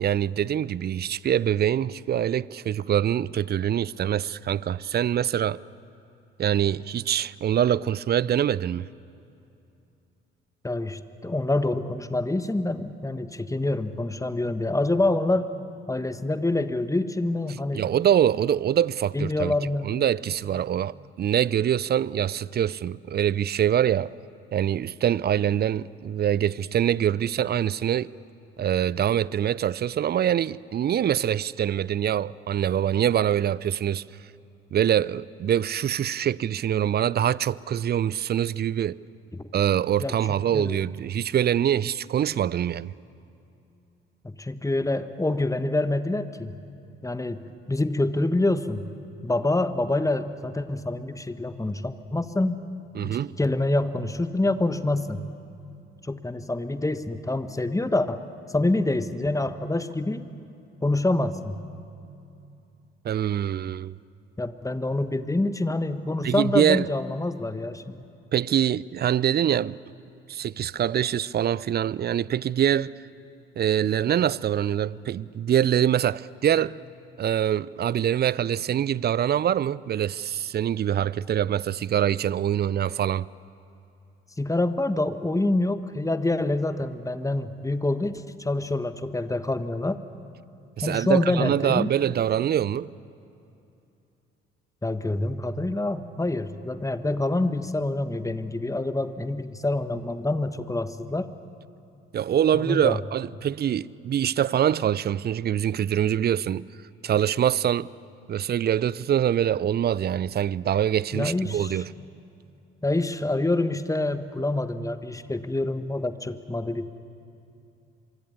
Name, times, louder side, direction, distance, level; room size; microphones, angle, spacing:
voice 1, 0.0-5.6 6.4-8.9 17.7-19.5 19.8-24.1 24.5-28.1 28.6-34.0 34.7-39.0 39.5-42.9 53.0-53.4 63.0-64.0 66.2-66.9 68.3-69.8 70.3-72.9 73.6-76.8 77.2-83.3 90.8-92.9 102.1-106.7 107.0-107.9 108.3-111.9, right 10 dB, 35° right, 0.5 m, -24 dB
voice 2, 10.6-15.5 15.9-17.8 19.1-19.9 39.3-39.5 40.0-40.2 40.5-40.8 44.2-46.6 47.0-48.9 49.2-52.6 53.0-55.3 56.0-58.2 58.5-60.2 60.8-61.6 64.4-68.0 84.4-90.0 90.8-91.9 94.8-101.3 102.5-103.0 111.1-111.8 112.8-116.9, left 2 dB, 10° left, 1.3 m, -26 dB
27.5 x 24.0 x 7.0 m
figure-of-eight pair, 45°, 30 cm